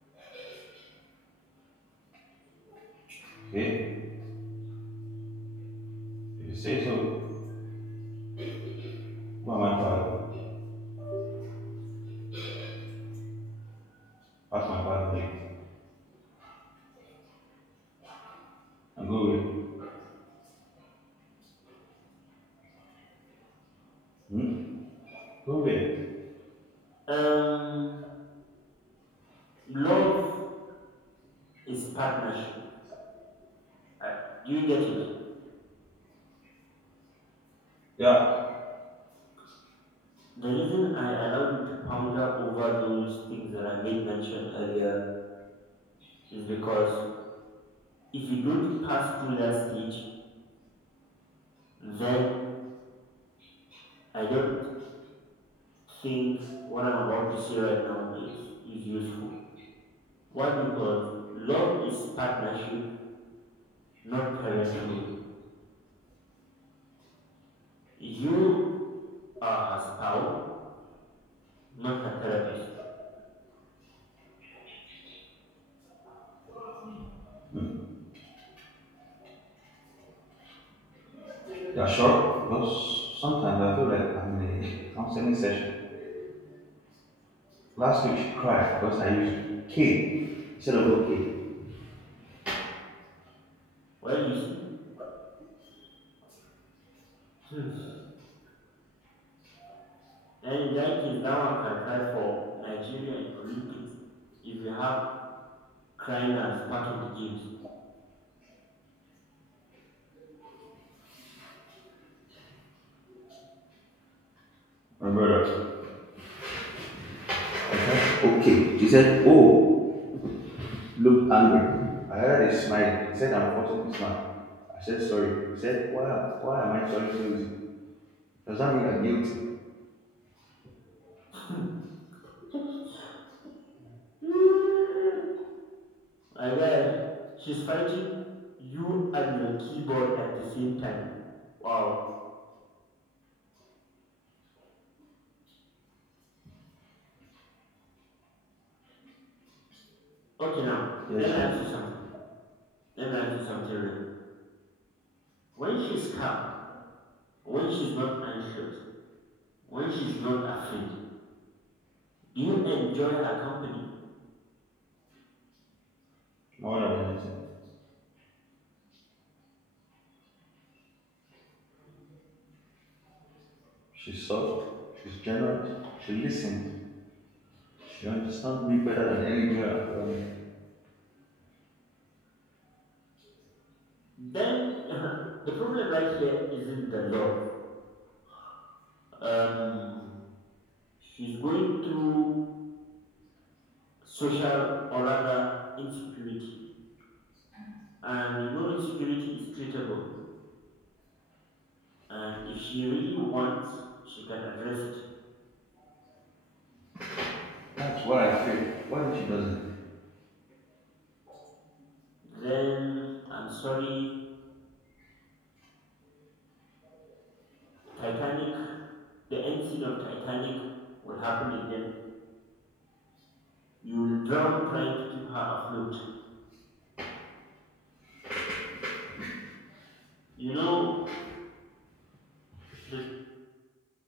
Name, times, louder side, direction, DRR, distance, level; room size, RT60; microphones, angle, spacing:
voice 1, 0.1-0.8 2.7-2.8 3.1-3.8 6.4-7.1 8.4-9.0 9.4-10.4 11.0-11.4 12.3-12.8 14.5-15.3 16.4-16.5 18.0-18.4 19.0-19.5 19.8-20.0 24.3-24.5 25.1-25.9 38.0-38.3 46.0-46.1 53.7-53.8 62.4-62.5 74.4-75.2 76.1-76.2 76.5-77.7 78.2-78.3 79.2-79.3 80.4-80.6 81.1-86.3 87.7-91.3 91.6-91.9 92.3-92.6 95.0-95.1 95.8-95.9 99.6-99.7 103.5-103.6 110.2-110.5 111.1-111.8 112.3-112.4 113.1-113.4 115.0-115.6 116.2-119.6 120.2-124.1 124.7-127.5 128.5-129.4 151.1-151.5 166.6-167.3 173.9-174.5 175.0-175.6 175.9-176.6 177.8-180.3 197.5-197.7 206.9-207.4 207.8-209.6 211.3-211.4 217.9-218.0 227.0-227.1 228.1-229.4 231.1-231.2 232.6-232.9, equal, 5° right, -8 dB, 0.3 m, -27 dB
Organ, 3.3-13.6, equal, 60° left, 0.6 m, -40 dB
voice 2, 27.1-28.0 29.7-30.3 31.6-32.5 34.0-34.1 34.4-35.1 40.4-41.6 41.8-45.0 46.3-47.0 48.1-50.0 51.8-52.3 54.1-54.5 55.9-56.3 56.7-59.3 60.3-61.0 61.3-62.9 64.0-65.0 68.0-68.5 69.4-70.3 71.7-72.6 94.0-94.6 97.5-98.0 100.4-103.8 104.4-104.9 106.0-107.4 131.3-131.7 132.5-133.2 134.2-135.3 136.3-136.9 137.4-138.2 138.6-141.0 141.6-141.9 150.4-150.8 151.2-151.8 153.0-153.9 155.6-156.4 157.4-158.6 159.7-160.8 162.3-163.8 184.2-185.1 185.4-187.3 188.3-188.5 189.2-190.1 191.0-192.3 194.1-195.4 195.8-196.5 198.0-200.0 202.1-203.8 204.1-205.0 212.2-214.1 218.0-218.7 219.3-220.5 221.0-221.8 223.8-226.0 230.4-230.9 232.9-233.0, equal, 20° left, -7 dB, 0.8 m, -30 dB
2.5 x 2.3 x 3.8 m, 1.5 s
head